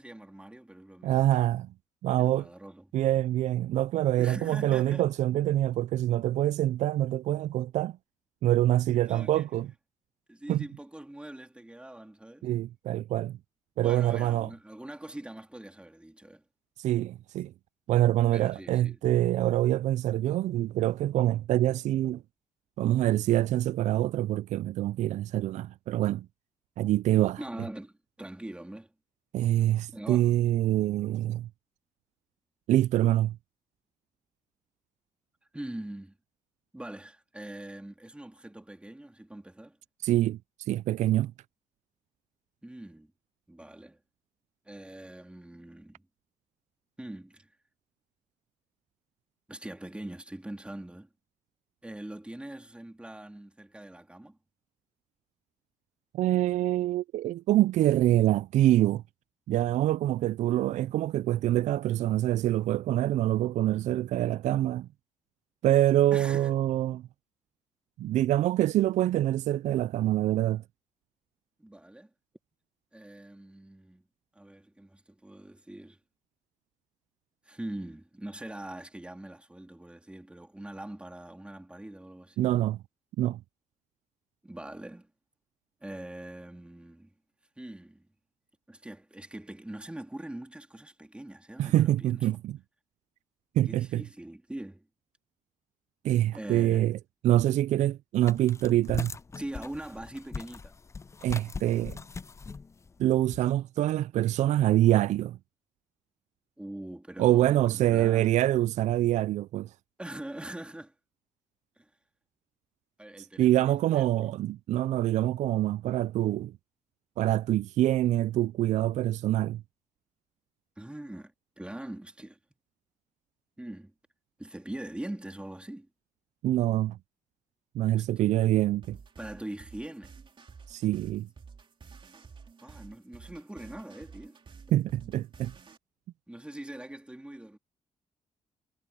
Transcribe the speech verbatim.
se llama armario, pero es lo mismo. Ajá, ah, El o- guardarropa. bien, bien. No, claro, era como que la única opción que tenía, porque si no te puedes sentar, no te puedes acostar, no era una silla Claro que tampoco. sí, sí, pocos muebles te quedaban, ¿sabes? Sí, tal cual. Pero bueno, Bueno, a ver, hermano, alguna, alguna cosita más podrías haber dicho, ¿eh? sí, sí. Bueno, hermano, Pero mira, sí, sí. este, ahora voy a pensar yo y creo que con esta ya sí, vamos a ver si da chance para otra porque me tengo que ir a desayunar. Pero bueno, allí te va. Nada, Eh, tra- tranquilo, hombre. Venga, Este, va. listo, hermano. Mm, vale. em, ¿es un objeto pequeño, así para empezar? Sí, sí, es pequeño. Mm, vale. Em, mm, hostia, pequeño, estoy pensando, ¿eh? Eh, ¿Lo tienes en plan cerca de la cama? Eh, es como que relativo. Llamémoslo como que tú lo, es como que cuestión de cada persona, es decir, lo puedes poner, no lo puedes poner cerca de la cama, pero digamos que sí lo puedes tener cerca de la cama, la verdad. Vale. Em, a ver, ¿qué más te puedo decir? Hmm, no será, es que ya me la suelto por decir, pero una lámpara, una lamparita o algo así. No, no, no. Vale. Em, hmm, hostia, es que pe- no se me ocurren muchas cosas pequeñas, ¿eh? Ahora que lo pienso. Qué difícil, tío. Eh, Este, no sé si quieres una pista ahorita. sí, a una así pequeñita. Este, lo usamos todas las personas a diario. Uh, O pero bueno, en se debería plan... de usar a diario, pues. A ver, el teléfono Digamos móvil. como, no, no, digamos como más para tu, para tu higiene, tu cuidado personal. Ah, plan, hostia. Hmm, el cepillo de dientes o algo así. No, no es el cepillo de dientes. Para tu higiene. Sí. Ah, no, no se me ocurre nada, eh, tío. No sé si será que estoy muy dormido.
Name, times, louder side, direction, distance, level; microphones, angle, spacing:
voice 1, 0.0-1.2 2.2-2.8 4.2-5.0 9.1-9.5 10.3-12.5 13.8-16.4 18.3-19.0 27.4-28.9 29.9-30.3 35.5-36.1 36.7-39.8 42.6-43.1 43.5-44.0 44.6-46.0 47.0-47.5 49.5-51.1 51.8-54.4 66.1-66.5 71.6-72.1 72.9-74.0 74.3-76.0 77.4-82.4 84.4-85.1 85.8-87.1 87.6-88.0 88.7-92.2 93.7-94.8 96.3-96.9 99.3-100.7 106.6-108.3 110.0-110.9 111.8-111.9 113.0-114.3 120.8-122.4 123.6-123.9 124.4-125.9 128.0-128.1 129.2-130.1 132.6-134.4 136.3-137.6, right 1 dB, 10° right, 3.3 m, -42 dB
voice 2, 1.0-1.7 2.0-2.5 2.9-8.0 8.4-9.7 10.5-10.7 12.4-13.4 13.8-14.5 16.8-17.5 17.9-22.2 22.8-26.3 26.8-27.4 29.3-31.5 32.7-33.4 40.0-40.4 40.7-41.3 56.1-59.0 59.5-64.9 65.6-67.0 68.0-70.6 82.4-82.8 83.2-83.4 91.6-92.6 93.6-94.0 96.0-97.0 97.2-99.1 101.2-102.0 103.0-105.4 107.2-109.7 113.4-116.5 117.2-119.6 126.4-127.0 127.8-129.0 130.7-131.3 134.7-135.5, right 13 dB, 70° right, 0.4 m, -25 dB
sound 1, 98.2-103.5, left 4 dB, 25° left, 0.4 m, -41 dB
sound 2, 128.8-135.8, right 5 dB, 40° right, 2.4 m, -51 dB
cardioid pair, 80°, 13 cm